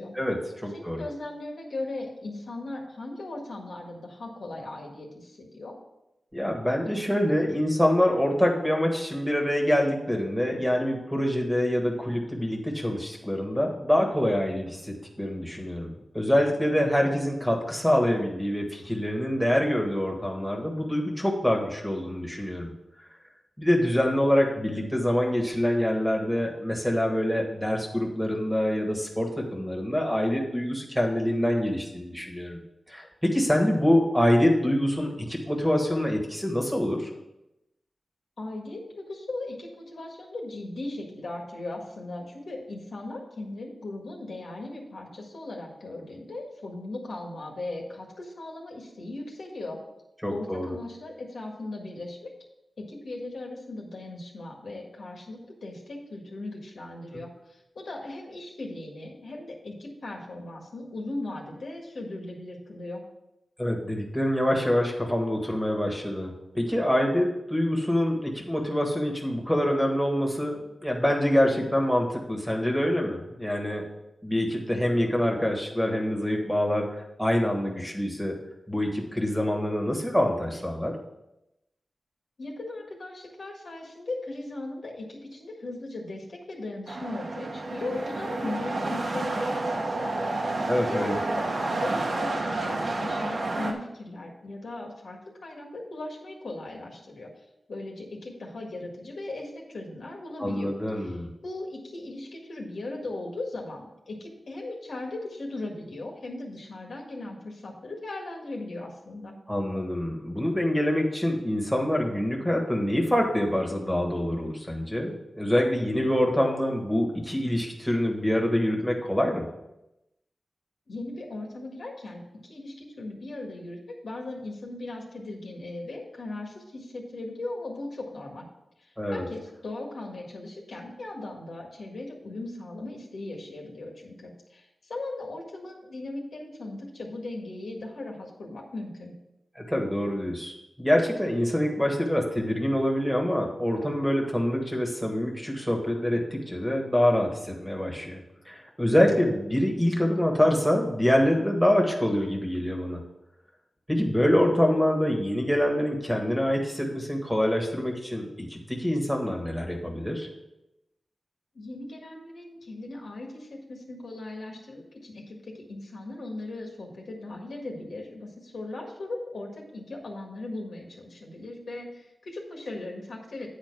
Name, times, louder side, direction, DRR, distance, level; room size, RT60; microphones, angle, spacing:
voice 1, 0.1-1.0 6.3-22.7 23.6-32.6 32.9-37.1 50.2-50.8 63.6-73.9 74.2-78.3 78.7-81.0 90.7-91.1 100.4-101.3 109.5-119.5 129.0-129.3 139.5-148.2 148.4-153.0 153.9-160.3, equal, ahead, 1 dB, 1.6 m, -25 dB
voice 2, 0.7-5.8 38.4-49.8 50.3-52.3 52.8-63.0 82.4-97.3 97.7-100.7 101.0-101.2 101.4-109.3 120.9-128.5 128.8-139.1 161.5-173.5, left 2 dB, 80° left, 0 dB, 1.7 m, -38 dB
sound 1, 86.9-93.7, right 2 dB, 70° right, 1.2 m, -30 dB
9.4 x 4.3 x 5.9 m, 0.89 s
wide cardioid pair, 100°, 0 cm